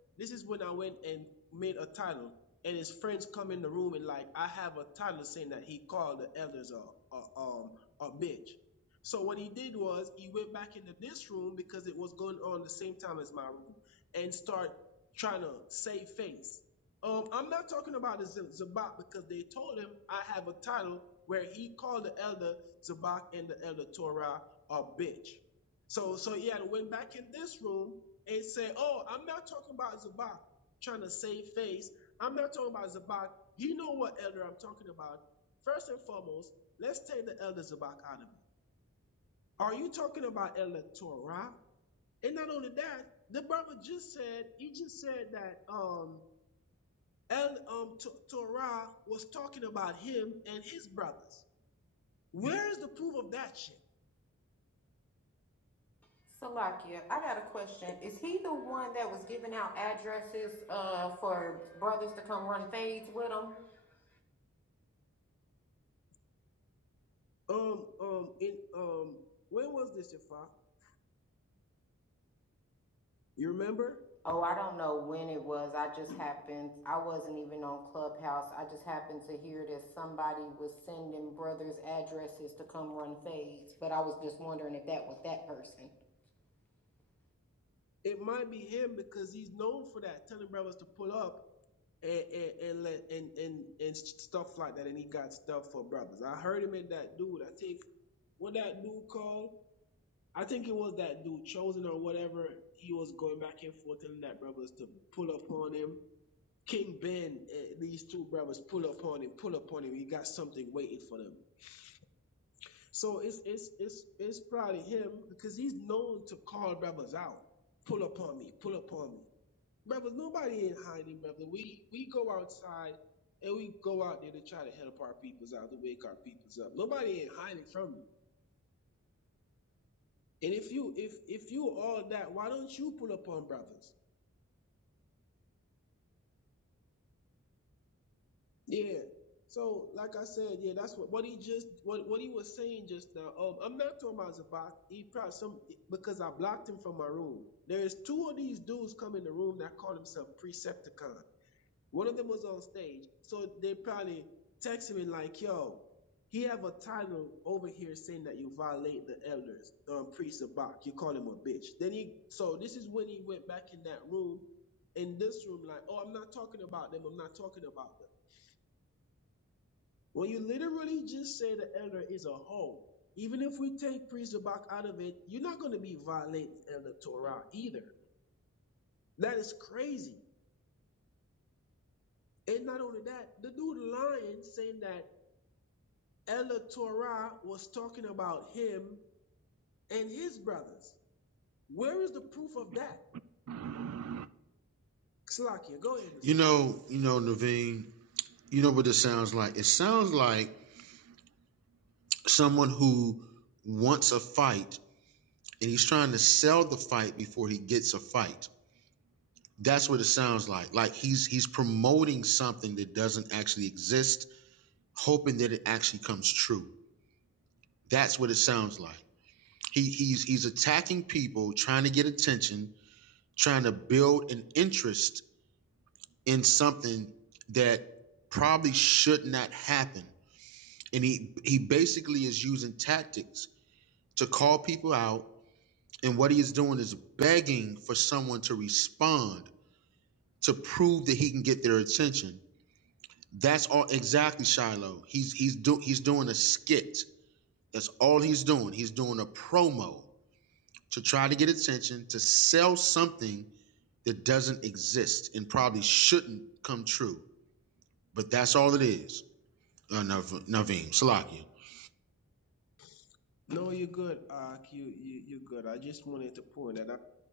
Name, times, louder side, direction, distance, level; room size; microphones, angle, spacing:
voice 1, 0.2-1.3 1.5-2.3 2.6-7.7 8.0-8.6 9.0-13.7 14.1-14.7 15.1-16.4 17.0-21.0 21.3-24.4 24.7-25.4 25.9-27.9 28.3-30.4 30.8-31.9 32.2-33.3 33.6-35.2 35.7-36.5 36.8-38.3 39.6-41.6 42.2-46.2 47.3-51.4 52.3-53.8 67.5-69.2 69.5-70.5 73.4-74.0 76.1-76.3 88.0-91.3 92.0-97.8 98.4-99.5 100.3-106.0 106.7-112.0 112.6-117.4 117.9-119.2 119.9-123.0 123.4-128.0 130.4-133.8 138.7-139.1 139.5-145.6 145.9-151.2 151.9-153.0 153.3-154.2 154.6-155.8 156.3-164.4 165.0-167.9 170.1-172.8 173.2-177.8 179.2-180.2 182.5-185.1 186.3-189.0 189.9-190.9 191.7-193.0 195.3-196.3 262.8-263.0 263.5-267.0, left 6 dB, 75° left, 0.4 m, -39 dB
voice 2, 56.4-63.6 74.2-85.9, equal, 5° left, 1.1 m, -39 dB
voice 3, 193.5-194.3 196.2-197.9 198.2-200.5 200.8-200.9 202.2-203.1 203.6-204.7 205.6-208.4 209.6-214.2 215.0-216.7 217.9-219.0 219.6-222.7 223.4-225.1 226.3-227.1 227.5-227.8 228.3-230.1 230.4-233.5 234.2-235.2 236.0-239.4 240.4-242.4 243.3-247.0 247.7-250.0 250.9-253.4 254.1-257.2 258.1-259.2 259.9-261.9, right 9 dB, 90° right, 0.3 m, -28 dB
12.5 x 4.4 x 6.2 m
head